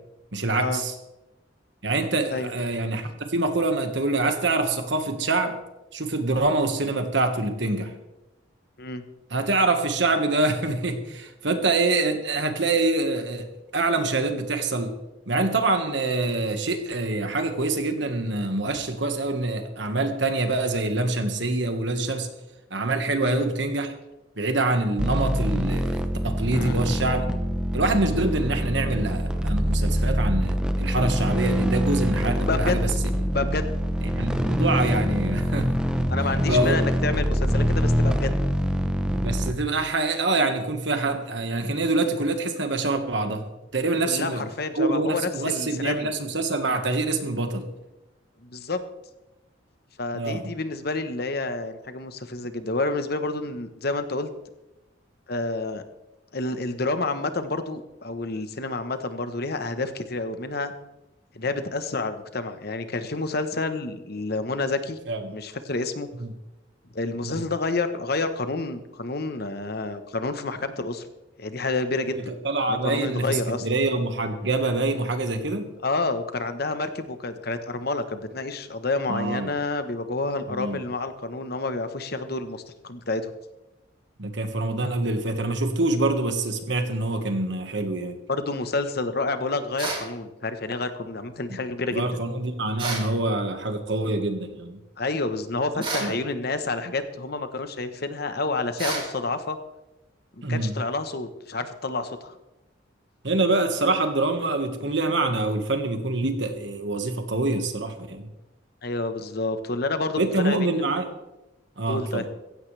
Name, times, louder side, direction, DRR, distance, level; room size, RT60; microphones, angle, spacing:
voice 1, 0.3-0.9 1.8-5.6 5.9-7.9 9.3-13.5 13.7-14.9 15.3-22.3 22.7-23.9 24.4-27.2 27.7-32.9 34.0-35.8 36.4-36.8 39.2-43.5 43.7-44.4 44.7-47.7 50.1-50.5 65.1-65.3 66.2-66.3 67.2-67.4 72.1-75.7 79.1-79.5 80.5-80.8 84.2-88.2 91.5-91.6 91.9-94.8 96.0-96.2 100.4-100.7 103.2-108.3 110.2-111.1 111.8-112.3, right 2 dB, 65° right, 6 dB, 1.6 m, -25 dB
sound 1, 25.0-39.5, equal, 5° right, 0.9 m, -25 dB
voice 2, 32.5-32.8 33.3-33.7 36.1-38.4 44.1-46.1 48.4-48.8 50.0-54.3 55.3-55.8 56.3-60.7 61.3-65.0 65.3-66.1 66.9-71.0 71.4-72.3 72.7-73.7 75.8-83.3 88.3-92.2 95.0-99.6 100.4-102.4 108.8-110.9 111.9-112.2, left 3 dB, 55° left, 9 dB, 1.1 m, -29 dB
sound 2, 89.8-90.1 92.8-93.1 95.8-96.2 98.8-99.1, right 3 dB, 25° right, 3.9 m, -30 dB
16.0 x 15.5 x 3.4 m, 0.97 s
head